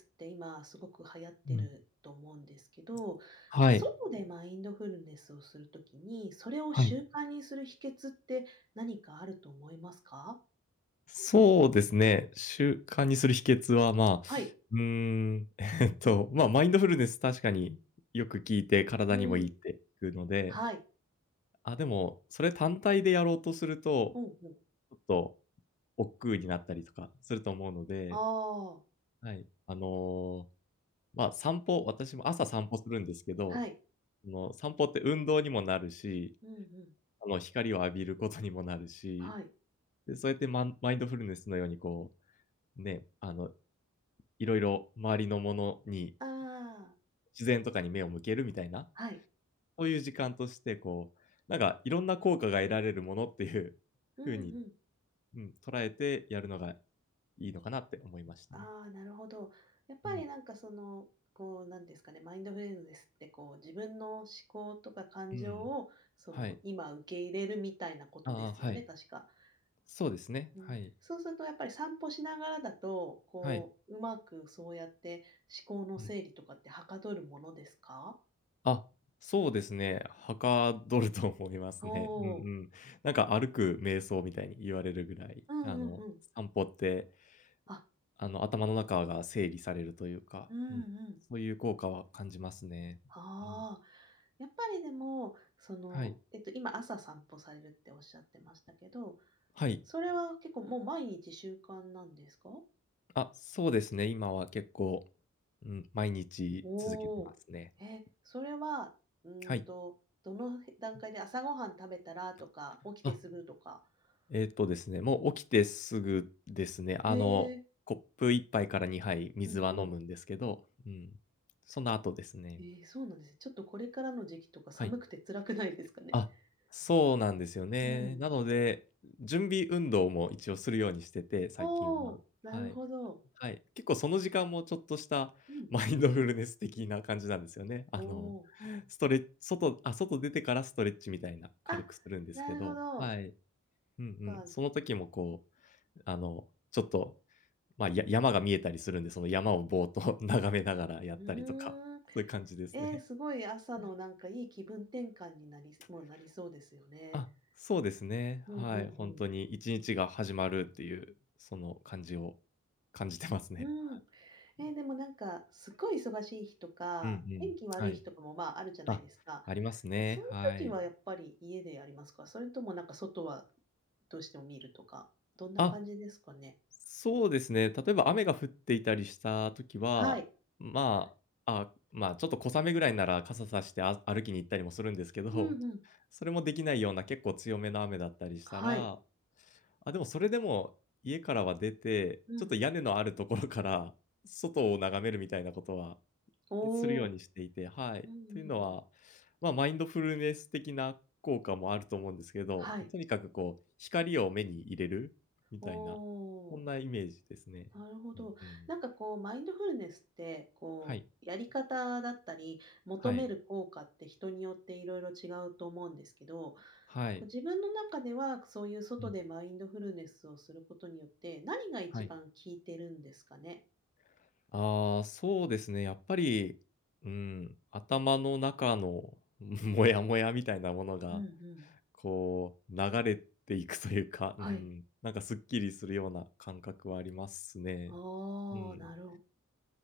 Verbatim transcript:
って今すごく流行ってうん。ると思うんですけど、はい。外でマインドフルネスをする時に、それをはい。習慣にする秘訣って何かあると思いますか？そうですね。習慣にする秘訣は、まあ、はい。うーん、えっと、まあ、マインドフルネス確かによく聞いて体にもいいっうん。て聞くので、はい。あ、でも、それ単体でやろうとすると、うんうん。ちょっと億劫になったりとかすると思うのあで、あ、はい、あの、まあ、散歩私も朝散歩するんですけど、はい。その、散歩って運動にもなるし、うんうん。あの、光を浴びることにもなるし、はい。で、そうやってマンマインドフルネスのようにこう、ね、あの、いろいろ周りのものに、ああ、自然とかに目を向けるみたいな、はい。そういう時間としてこう、なんかいろんな効果が得られるものっていううん風に、うん。うん、捉えてやるのがいいのかなって思いましたね。ああ、なるほど。やっうん。ぱりなんかその、こうなんですかね、マインドフルネスってこう自分の思考とか感情うん。をそのはい。今受け入れるみたいなことでああ、すよね、はい。確か。そうですね。うん、はい。そうするとやっぱり散歩しながらだと、はい。こう、うまくそうやって思考のうん。整理とかってはかどるものですか？あ、そうですね。はかどると思いますおね。うんお。うん。なんか歩く瞑想みたいに言われるぐらい、うんあの、うんうん。散歩ってあ、あの、頭の中が整理されるというか、うんうん、うん。そういう効果は感じますね。うん。ああ。やっぱりでも、そはい。の、えっと、今朝散歩されるっておっしゃってましたけど、はい。それは結構もう毎日習慣なんですか？あ、そうですね、今は結構、うん、毎日続けておお。ますね。え、それは、うーはい。んと、どのへ段階で朝ごはん食べたらとか、起きてあ、すぐとか。えっとですね、もう起きてすぐですね、へあの、え。コップいっぱいからにはい水はうんうん。飲むんですけど、うん、その後ですね。ええ、そうなんですね。ちょっとこれからの時期とかはい。寒くて辛くないですかね？あ、そうなんですよね。うん。なので、準備運動も一応するようにしてて、最近は。おお、なるはい。ほど。はい。結構その時間もちょっとしたうん。マインドフルネス的な感じなんですよね。あおの、お。ストレッ外あ、外出てからストレッチみたいな、軽あ、くするんですけなるほど、はど。い。うんうん。かその時もこう、あの、ちょっと、ま、や山が見えたりするんで、その山をぼーっと眺めながらやっうたりとか、ーん。そういう感じですええ、ね。すごい朝のなんかいい気分転換になりもうなりそうですよね。あ、そうですね。うんうはい。ほんんうん。とにいちにちが始まるっていう、その感じを感じてますね。はい。うん。え、でもなんか、すっごい忙しい日とか、うんうん。天気悪い日はい。とかも、まあ、あるじゃないあ、ですか。ありますね。そういうはい。時はやっぱり家でやりますか？それともなんか外はどうしても見るとか、どんなあ、感じですかね？そうですね。例えば雨が降っていたりした時は、はい。まあ、あ、まあ、ちょっと小雨ぐらいなら傘さして、あ歩きに行ったりもするんですけど、うんうん。それもできないような結構強めの雨だったりしたはい。ら、あ、でもそれでも家からは出て、ちょっとうん。屋根のあるところから外を眺めるみたいなことは、おするようお。にしていて、はい。うんといううん。のは、ま、マインドフルネス的な効果もあると思うんですけど、はい。とにかくこう光を目に入れるみおたいな、そんお。なイメージですね。なるほど。うんうん。なんかこうマインドフルネスって、こはい。うやり方だったり、求はい。める効果って人によっていろいろ違うと思うんですけど、はい。自分の中ではそういううん。外でマインドフルネスをすることによって、何が一はい。番効いてるんですかね？ああ、そうですね。やっぱり、うん、頭の中のモヤモヤみたいなものうんうが、ん。こう流れていくというか、うはい。ん、なんかすっきりするような感覚はありますね。うああ、ん。なるほ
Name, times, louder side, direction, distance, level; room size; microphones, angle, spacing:
voice 1, 0.0-1.8 2.0-2.6 2.9-3.5 3.8-5.7 5.9-10.4 14.3-14.5 19.1-19.5 20.5-20.8 24.1-24.5 28.1-28.8 33.5-33.7 36.4-36.9 39.2-39.5 46.2-46.9 49.0-49.2 54.2-54.7 58.5-59.7 60.0-61.0 61.4-63.0 63.4-69.5 70.5-70.7 71.0-76.3 76.6-78.1 81.8-82.4 85.5-86.2 87.7-87.8 90.5-91.2 93.1-94.2 94.6-99.1 99.9-102.6 106.6-107.3 107.8-108.0 108.3-108.9 109.2-109.9 110.2-112.9 113.2-113.8 117.1-117.6 119.4-119.9 122.6-124.4 124.7-125.0 125.3-126.1 127.8-128.2 131.6-132.2 132.4-133.2 135.5-135.7 138.0-138.4 141.7-142.0 142.3-143.1 144.3-144.5 151.2-152.2 152.7-157.2 158.5-159.2 163.6-169.0 169.3-169.5 170.2-173.4 174.1-175.0 175.4-176.5 179.9-180.2 185.3-185.8 188.5-188.9 192.3-192.5 196.5-197.1 198.0-198.8 202.6-202.9 205.6-206.6 207.7-210.9 211.2-216.9 217.2-223.6 231.1-231.6 234.4-234.6 237.9-239.2, right 1 dB, 20° right, 1.0 m, -41 dB
voice 2, 3.5-3.8 6.7-6.9 11.1-14.4 14.7-17.8 18.1-19.5 20.0-20.5 21.6-24.1 25.1-25.3 26.0-28.2 29.2-29.4 29.7-30.4 31.2-33.6 34.2-36.3 37.2-39.3 40.1-42.1 42.8-43.5 44.4-46.1 47.4-48.9 49.8-51.1 51.5-53.7 54.3-54.5 55.3-56.7 57.4-58.6 65.3-65.6 66.3-66.5 68.3-68.8 70.0-70.9 73.4-73.6 78.6-78.8 79.2-85.3 85.6-86.0 86.4-87.0 88.2-90.8 91.3-92.9 93.4-93.6 95.9-96.1 99.6-99.8 103.2-105.0 105.6-107.0 107.5-107.6 109.4-109.6 113.0-113.1 114.3-117.5 117.9-120.6 120.9-121.1 121.7-122.6 124.8-124.9 126.1-126.3 126.7-128.8 129.2-132.1 132.5-132.7 133.4-133.6 133.9-135.3 135.7-138.3 138.6-141.5 142.1-143.3 144.0-145.4 146.1-146.4 146.7-147.1 147.8-151.7 152.2-152.7 153.8-153.9 157.1-157.3 157.6-161.1 161.5-162.3 162.9-163.6 167.0-167.5 167.8-168.0 168.9-169.0 169.5-170.7 175.6-175.7 176.9-180.1 180.6-181.1 181.5-181.7 181.9-185.5 186.2-189.0 189.9-190.7 191.0-192.2 192.5-193.9 194.3-195.9 196.8-198.1 198.3-200.9 201.2-202.7 202.9-203.5 203.8-205.1 205.5-206.0 206.5-207.1 207.5-207.6 208.1-208.6 210.9-211.0 213.0-213.2 216.9-217.2 219.0-219.1 221.9-222.1 224.5-226.5 227.0-227.5 227.9-229.1 229.4-231.2 232.0-233.2 233.5-237.9 238.5-238.9, left 5 dB, 35° left, 0.3 m, -33 dB
6.0 x 5.0 x 3.1 m
head